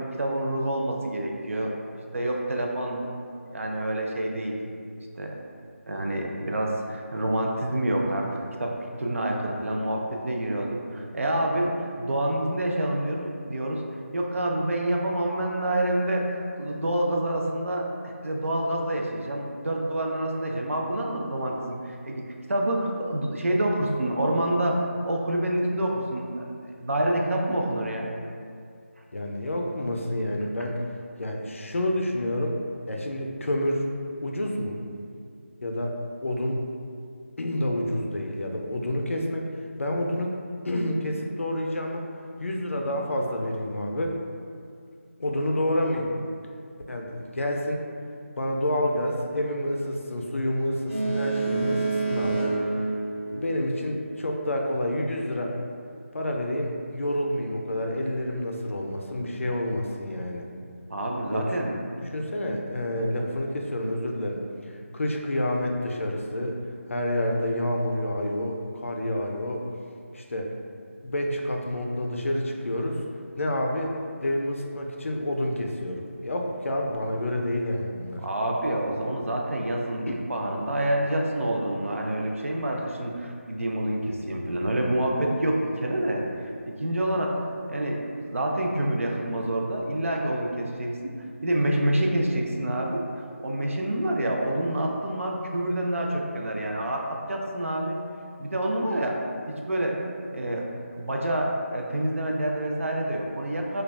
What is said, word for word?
kitabın ruhu olması gerekiyor. İşte yok telefon, yani öyle şey değil. İşte yani biraz romantizmi yok artık. Kitap kültürüne aykırı falan muhabbetine giriyorduk. E abi doğanın içinde yaşayalım diyoruz. Yok abi ben yapamam, ben dairemde doğalgaz arasında doğalgazla yaşayacağım. Dört duvarın arasında yaşayacağım. Abi bunlar mı romantizm? E, kitabı şeyde okursun, ormanda, o kulübenin içinde okursun. Dairede kitap mı okunur ya? Yani niye okunmasın yani? Ben yani şunu düşünüyorum. Ya şimdi kömür ucuz mu? Ya da odun da ucuz değil. Ya da odunu kesmek. Ben odunu kesip doğrayacağımı yüz lira daha fazla vereyim abi. Odunu doğramayayım. Yani gelsin bana doğalgaz, evimi ısıtsın, suyumu ısıtsın, her şeyimi ısıtsın abi. Benim için çok daha kolay. yüz lira para vereyim, yorulmayayım o kadar. Ellerim nasır olmasın, bir şey olmasın yani. Abi zaten düşünsene, e, lafını kesiyorum, özür dilerim. Kış kıyamet dışarısı, her yerde yağmur yağıyor, kar yağıyor. İşte beş kat montla dışarı çıkıyoruz. Ne abi? Evimi ısıtmak için odun kesiyorum. Yok ya, bana göre değil yani bunlar. Abi o zaman zaten yazın ilkbaharında ayarlayacaksın olduğunu. Hani öyle bir şey mi var? Kışın gideyim odun keseyim falan. Öyle bir muhabbet yok bir kere de. İkinci olarak yani zaten kömür yakılmaz orada. İlla ki odun keseceksin. Bir de meşe, meşe keseceksin abi. O meşenin var ya, odununu attın mı abi kömürden daha çok gelir yani. Atacaksın abi. Bir de onun var ya hiç böyle e, bacağı e, temizleme derdi vesaire de yok. Onu yakar.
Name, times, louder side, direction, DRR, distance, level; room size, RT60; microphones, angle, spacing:
voice 1, 0.2-3.0 3.5-4.6 5.2-5.4 5.9-13.8 14.1-22.2 22.5-26.5 26.8-28.1 60.9-61.8 62.9-63.1 78.2-86.2 86.6-87.3 87.7-88.0 88.3-93.0 93.4-98.0 98.4-99.2 99.7-100.0 100.3-100.6 100.9-103.8, right 1 dB, 70° right, 0 dB, 0.4 m, -27 dB
voice 2, 29.1-30.8 31.2-32.6 32.9-33.9 34.2-34.8 35.6-36.6 37.4-39.4 39.8-40.4 40.6-42.0 42.4-44.2 45.2-46.1 46.9-47.8 48.4-52.5 53.3-55.5 56.1-60.5 61.3-61.7 62.0-64.4 64.9-66.6 66.9-69.7 70.1-70.5 71.0-73.0 73.4-73.9 74.2-78.2 80.1-80.3, left 1 dB, 65° left, 1 dB, 0.4 m, -28 dB
Boat Water vehicle, 50.9-54.0, right 3 dB, 5° left, 0.7 m, -28 dB
3.2 x 2.3 x 2.2 m, 2.3 s
figure-of-eight pair, 165°, 7 cm